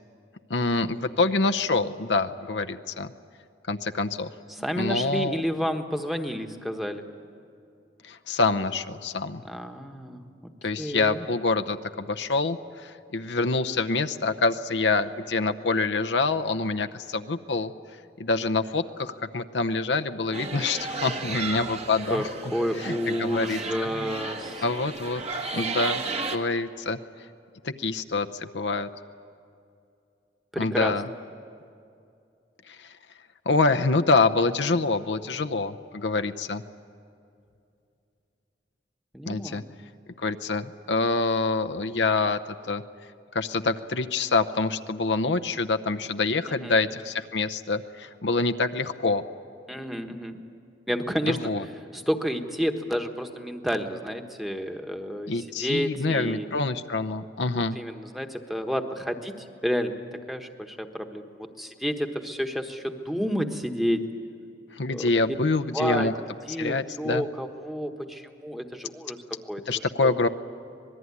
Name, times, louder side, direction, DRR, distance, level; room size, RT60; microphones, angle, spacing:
voice 1, 0.5-3.1 3.7-4.3 4.8-5.4 8.0-9.4 10.6-17.7 18.2-22.3 22.8-23.9 24.6-25.2 25.5-26.0 26.3-27.0 27.6-28.9 30.6-31.1 32.7-32.9 33.5-36.6 39.3-39.6 40.2-42.4 42.7-42.8 43.3-49.2 51.3-51.6 55.3-57.8 64.7-66.1 66.6-67.2 69.7-70.3, left 3 dB, 75° left, 8 dB, 0.8 m, -26 dB
voice 2, 4.5-7.0 9.4-10.2 10.8-11.3 22.1-22.2 22.5-24.6 30.5-30.9 39.1-39.7 46.6-46.8 49.7-50.4 50.9-51.5 51.9-56.5 57.8-64.1 64.9-65.1 65.7-66.1 66.5-69.6 70.0-70.1, equal, ahead, 5 dB, 1.2 m, -30 dB
sound 1, 20.3-26.4, right 3 dB, 35° right, 1.4 m, -33 dB
25.5 x 20.0 x 9.7 m, 2.5 s
head